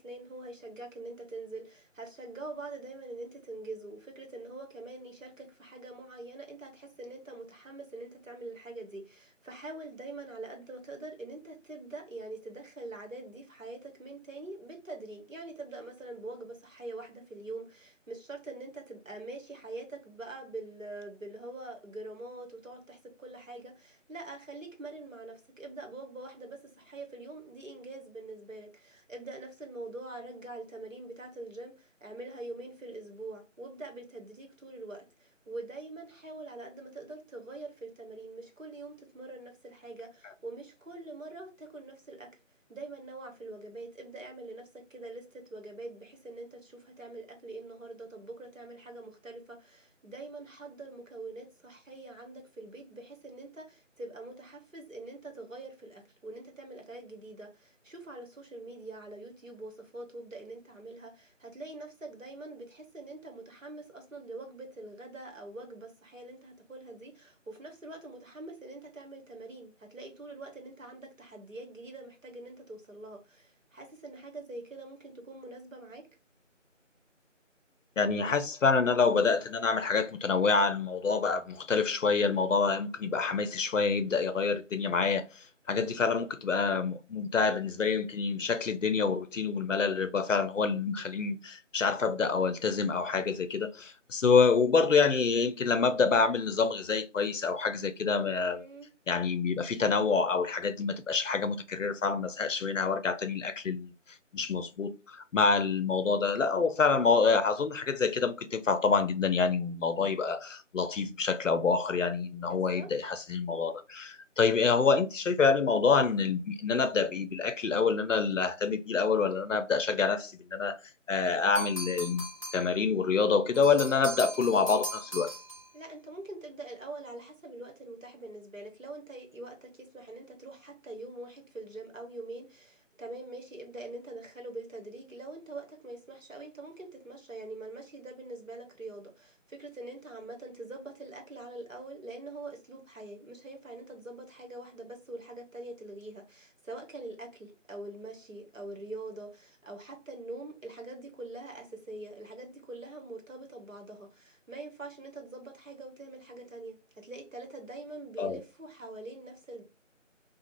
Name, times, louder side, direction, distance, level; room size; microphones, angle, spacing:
voice 1, 0.0-42.3 42.7-76.1 98.5-98.9 112.4-112.9 125.7-159.6, right 2 dB, 80° right, 1.1 m, -44 dB
voice 2, 78.0-98.6 99.1-103.9 104.3-120.8 121.1-125.3 158.2-158.4, left 5 dB, 75° left, 0.5 m, -27 dB
sound 1, 121.5-122.8 123.5-125.7, right 1 dB, 35° right, 1.5 m, -40 dB
2.4 x 2.3 x 3.0 m
figure-of-eight pair, 175°, 38 cm